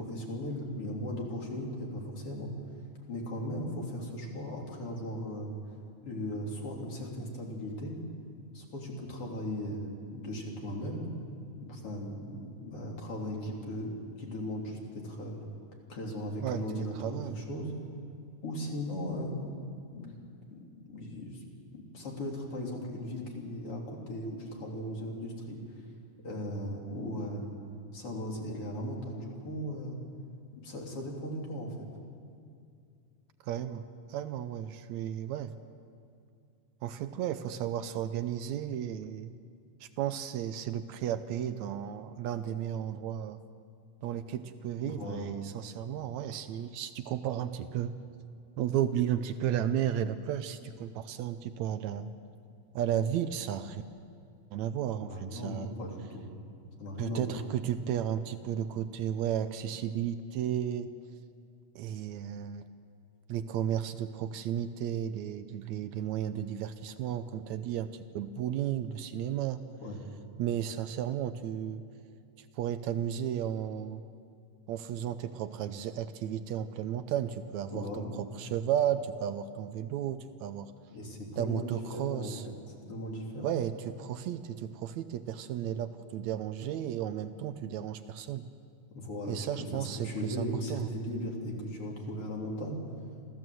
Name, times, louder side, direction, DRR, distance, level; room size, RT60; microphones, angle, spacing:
voice 1, 0.0-2.5 3.1-5.5 6.0-8.0 8.5-11.1 11.6-13.9 14.2-15.4 15.9-17.7 18.4-19.5 19.9-20.2 20.5-21.4 21.7-25.8 26.2-27.5 27.9-30.0 30.5-31.9 44.8-45.3 55.0-56.3 56.8-57.4 69.8-70.0 77.7-78.1 80.9-83.6 88.9-92.8, equal, 45° left, -1 dB, 3.8 m, -37 dB
voice 2, 16.4-17.4 33.4-33.8 34.1-35.5 36.8-39.3 39.8-43.4 44.0-47.9 48.6-52.1 52.7-53.8 54.5-55.7 57.0-60.9 61.7-62.7 63.3-69.6 70.4-71.8 72.4-74.0 74.7-80.7 81.4-82.4 83.4-88.4 89.3-90.9, right 10 dB, 75° right, 11 dB, 1.8 m, -33 dB
26.5 x 15.5 x 7.8 m, 2.3 s
omnidirectional pair, 3.7 m